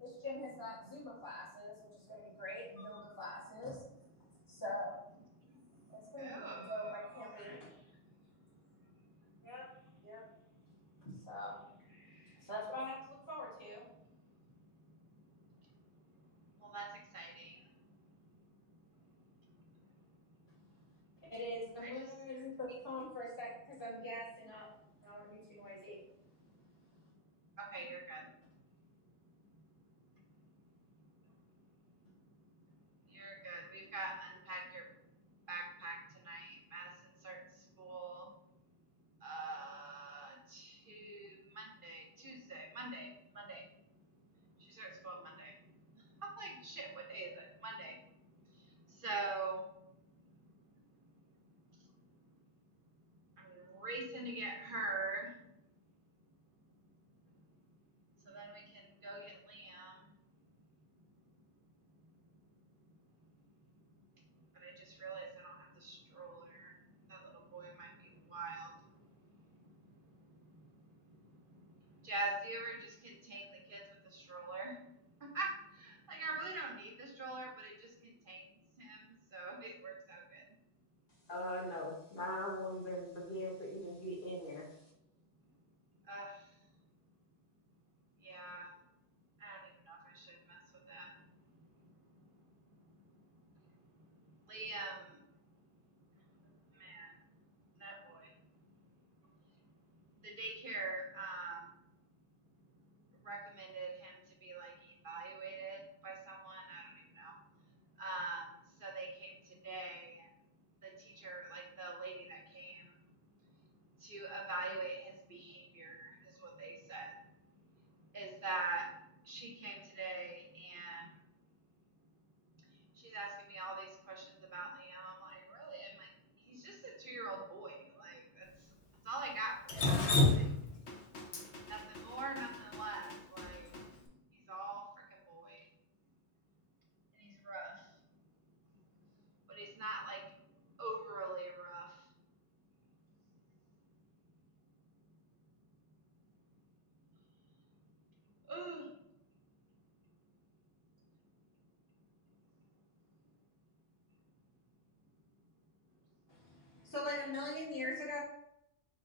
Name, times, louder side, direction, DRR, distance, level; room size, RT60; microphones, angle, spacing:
voice 1, 0.0-3.8 4.5-5.0 5.9-7.7 9.4-9.6 10.0-10.2 11.0-11.6 11.9-13.8 21.3-24.6 25.0-26.0 156.3-158.2, left 1 dB, 20° left, -8 dB, 1.3 m, -44 dB
voice 2, 6.2-7.3 16.6-16.9 17.1-17.6 21.8-22.1 27.6-28.3 33.1-34.8 35.5-36.0 36.3-36.9 37.2-37.4 37.8-38.3 39.2-43.1 43.5-43.6 44.8-45.5 46.4-47.9 49.0-49.6 53.5-55.3 58.3-58.6 59.0-59.9 64.6-65.5 65.8-66.7 67.1-67.2 67.5-67.9 68.3-68.7 72.0-73.4 73.7-73.8 74.1-74.7 75.3-75.5 75.8-77.9 78.3-78.4 78.8-79.0 79.3-80.4 86.1-86.3 88.2-88.7 89.4-89.6 89.9-90.6 90.9-91.1 94.5-95.1 96.8-97.1 97.8-98.3 100.2-101.6 103.3-104.1 104.4-104.7 105.0-107.3 108.0-108.5 108.8-109.3 109.6-110.3 110.8-110.9 111.2-112.8 114.0-116.1 116.4-117.1 118.1-118.9 119.3-121.1 123.0-124.3 124.5-126.1 126.5-128.4 129.1-130.0 130.3-130.5 131.7-133.7 134.5-134.8 135.3-135.6 137.5-137.7 139.5-140.2 140.8-141.9 148.5-148.8, right 3 dB, 55° right, 1 dB, 0.8 m, -44 dB
voice 3, 81.3-84.7, equal, 50° left, -2 dB, 1.3 m, -41 dB
Drip, 129.7-133.8, left 2 dB, 70° left, 1.1 m, -31 dB
4.6 x 4.5 x 2.5 m, 0.78 s
omnidirectional pair, 1.2 m